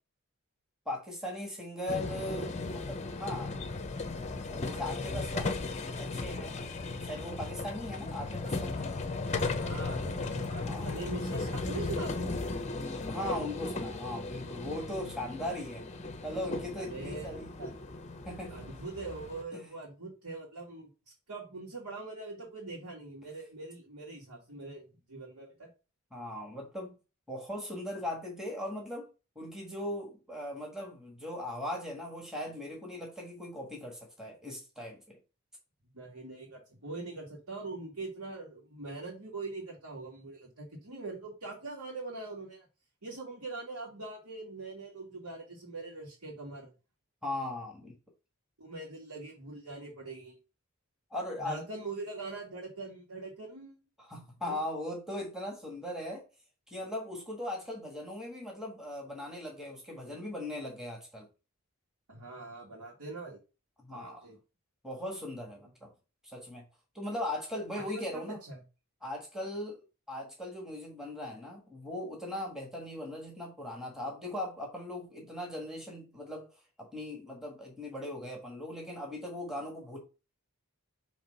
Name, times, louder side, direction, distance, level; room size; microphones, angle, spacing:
voice 1, 0.8-3.5 4.5-5.6 5.9-6.6 7.0-8.9 10.7-11.0 12.7-15.8 16.2-17.5 18.2-18.6 19.5-19.7 26.1-26.9 27.3-29.1 29.3-35.2 47.2-47.9 51.1-51.6 54.0-56.2 56.7-61.3 63.8-64.3 64.8-65.9 66.2-66.6 66.9-68.4 69.0-76.5 76.8-80.0, left 1 dB, ahead, 1.5 m, -39 dB
sound 1, 1.9-19.4, left 3 dB, 30° left, 0.6 m, -36 dB
voice 2, 9.5-12.3 16.8-17.7 18.5-20.9 21.3-24.8 25.1-25.7 35.9-42.7 43.0-46.7 48.6-50.4 51.4-53.8 54.4-54.6 62.1-63.4 63.9-64.4 67.7-68.6, right 3 dB, 85° right, 1.8 m, -42 dB
5.9 x 3.1 x 5.2 m
head